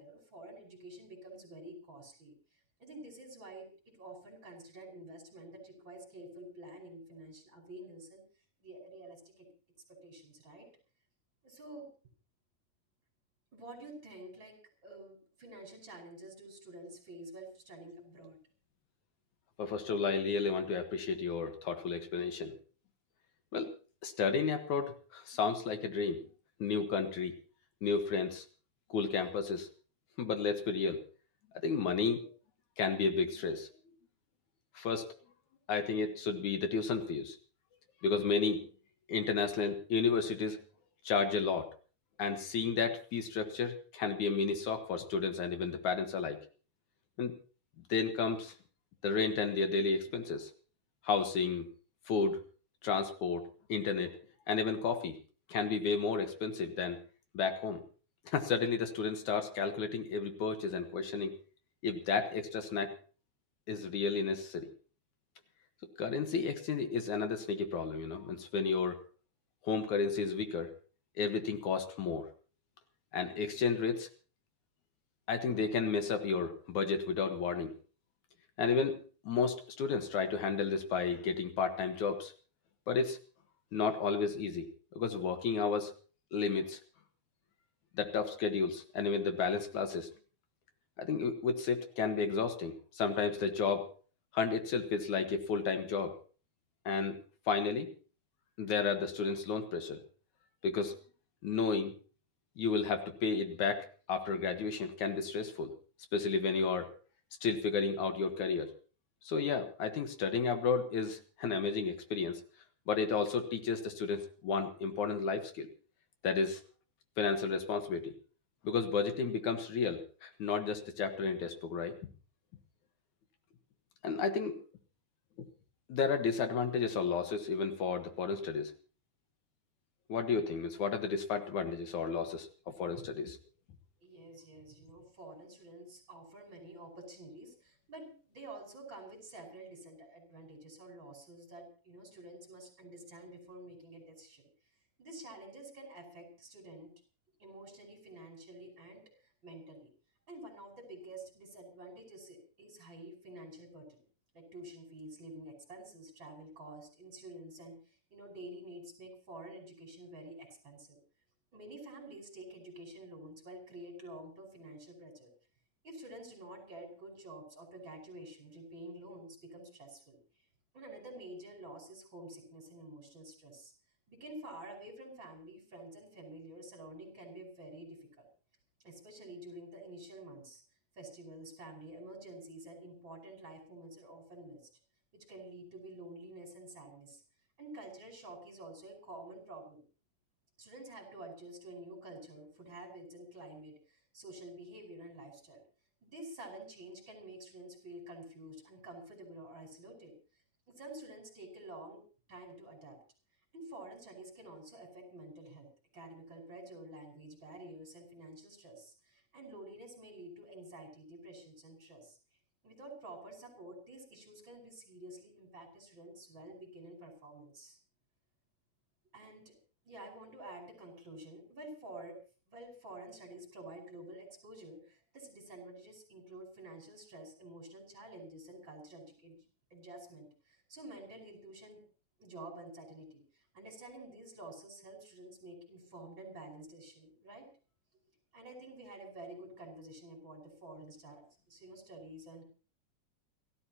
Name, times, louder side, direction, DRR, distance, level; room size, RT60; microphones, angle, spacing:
voice 1, 0.0-3.7 4.0-8.2 8.6-9.5 9.9-10.7 11.4-11.9 13.5-14.6 14.8-18.4 133.0-133.1 134.0-144.5 145.0-146.9 147.4-149.0 149.4-149.9 150.3-154.0 154.3-161.0 161.5-165.3 165.8-170.2 170.7-173.7 174.1-178.3 178.8-180.6 181.0-184.6 185.1-187.2 187.6-189.8 190.6-195.6 196.0-200.1 200.7-202.0 202.3-203.0 203.5-212.2 212.6-217.8 219.1-219.6 219.8-222.2 222.5-229.4 229.7-231.8 232.2-237.5 238.3-242.4, right 1 dB, 35° right, 2 dB, 5.9 m, -50 dB
voice 2, 19.6-22.5 23.5-23.7 24.0-26.2 26.6-27.4 27.8-28.4 28.9-29.7 30.2-31.0 31.6-32.2 32.8-33.7 34.7-35.1 35.7-37.4 38.0-38.6 39.1-40.6 41.0-41.7 42.2-46.4 47.2-47.3 47.9-48.5 49.0-50.5 51.0-51.7 52.1-52.4 52.8-54.2 54.5-55.2 55.5-57.0 57.3-57.8 58.3-61.3 61.8-62.9 63.7-64.7 66.0-69.0 69.6-70.7 71.2-72.3 73.1-74.1 75.3-77.7 78.6-82.3 82.9-83.2 83.7-84.7 85.0-85.9 86.3-86.8 87.9-90.1 91.0-93.9 94.3-96.2 96.9-97.2 97.5-97.9 98.6-100.0 100.6-101.0 101.4-101.9 102.6-105.7 106.1-106.9 107.4-108.7 109.2-112.4 112.9-115.7 116.2-116.6 117.2-118.1 118.6-121.9 124.0-124.6 125.4-125.5 125.9-128.7 130.1-133.4, left 5 dB, 70° left, 7 dB, 2.8 m, -32 dB
29.5 x 13.5 x 2.9 m, 0.38 s
omnidirectional pair, 3.5 m